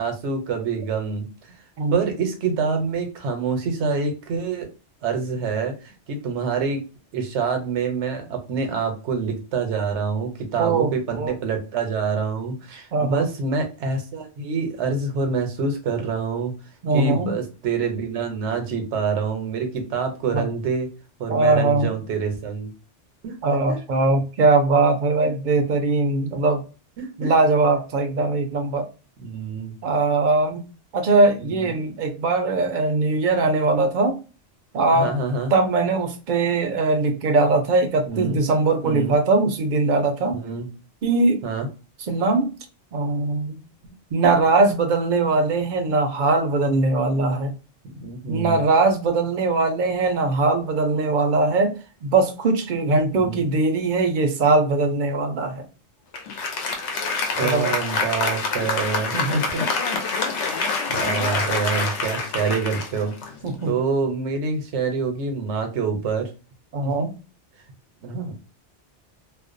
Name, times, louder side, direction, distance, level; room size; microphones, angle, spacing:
voice 1, 0.0-1.5 1.9-4.7 5.0-6.8 7.1-16.5 16.9-20.9 21.2-22.7 23.2-23.4 23.7-23.8 27.0-27.3 29.2-29.7 31.4-31.7 34.9-35.5 38.1-38.4 38.8-39.1 40.3-40.7 41.4-41.7 47.8-48.6 53.1-53.4 57.3-59.6 60.1-63.1 63.7-66.3 67.0-67.1 68.0-68.4, right 5 dB, 85° right, 1.0 m, -26 dB
voice 2, 10.6-11.3 12.9-13.3 16.8-17.3 20.3-20.5 21.3-21.9 23.4-26.6 27.2-28.9 29.8-30.6 30.9-34.2 34.7-35.1 35.5-40.4 41.0-41.4 42.1-42.5 42.9-43.6 44.1-47.5 48.3-55.7 57.4-57.8 59.1-59.4 63.4-63.7 66.7-67.1, right 3 dB, 60° right, 0.6 m, -21 dB
Applause, 56.1-63.8, left 4 dB, 80° left, 0.9 m, -26 dB
2.4 x 2.1 x 2.4 m
omnidirectional pair, 1.2 m